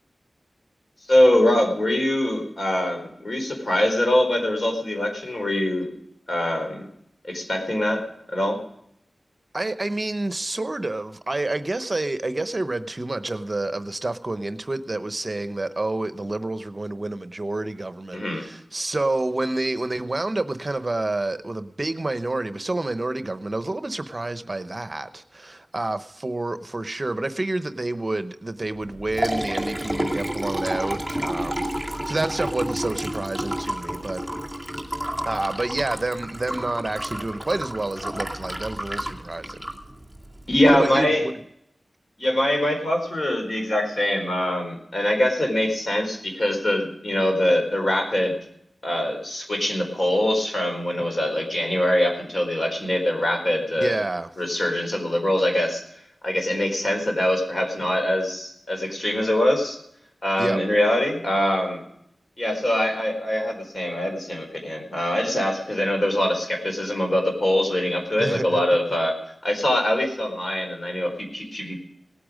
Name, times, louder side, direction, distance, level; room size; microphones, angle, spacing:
voice 1, 1.1-5.9 6.3-6.9 7.2-8.6 18.1-18.5 40.5-41.3 42.2-48.4 48.8-54.0 54.4-55.8 56.2-59.8 60.2-61.8 62.4-71.8, left 1 dB, 55° left, 4.3 m, -23 dB
voice 2, 9.5-34.2 35.2-39.6 40.6-41.4 53.8-54.3 60.4-60.6 68.2-68.6, right 2 dB, 40° right, 0.8 m, -28 dB
Liquid, 28.8-40.7, right 1 dB, 10° left, 2.2 m, -30 dB
18.5 x 8.6 x 5.2 m
cardioid pair, 50°, 0 cm